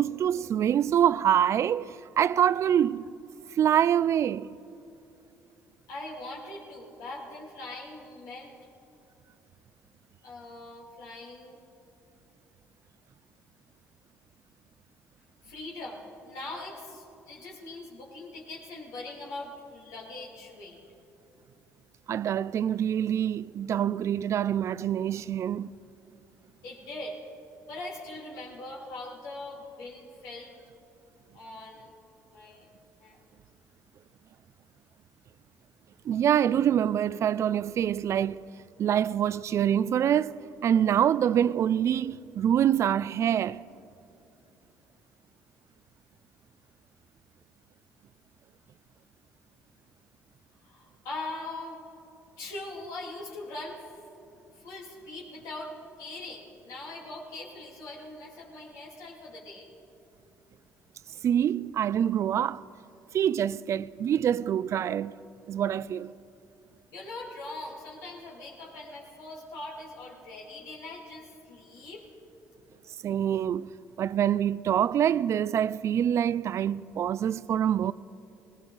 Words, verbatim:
to swing so high, I thought you'll fly away. I wanted to. Back then, flying meant uh, flying freedom. Now it's it just means booking tickets and worrying about luggage weight. Adulting really downgraded our imagination. It did, but I still remember how the wind felt on my hands. Yeah, I do remember it felt on your face like life was cheering for us, and now the wind only ruins our hair. Uh, true, I used to run f- full speed without caring. Now I walk carefully so I don't mess up my hairstyle for the day. See, I didn't grow up. We just get, we just grew tired, is what I feel. You're not wrong. Sometimes I wake up and my first thought is already, didn't I just sleep? Same. But when we talk like this, I feel like time pauses for a moment.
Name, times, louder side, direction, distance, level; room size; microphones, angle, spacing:
voice 1, 0.0-3.0 3.5-4.5 22.1-25.7 36.1-38.4 38.8-43.6 61.2-62.6 63.1-65.2 65.5-66.1 73.0-73.7 74.0-77.9, right 9 dB, 55° right, 0.4 m, -25 dB
voice 2, 5.9-8.5 10.2-11.6 15.4-20.8 26.6-27.2 27.7-30.5 31.3-31.9 32.3-32.7 33.0-33.2 50.6-51.8 52.4-53.9 54.5-59.7 66.9-72.0, left 2 dB, 85° left, 2.6 m, -41 dB
19.5 x 17.5 x 4.1 m
supercardioid pair, 70°, 6 cm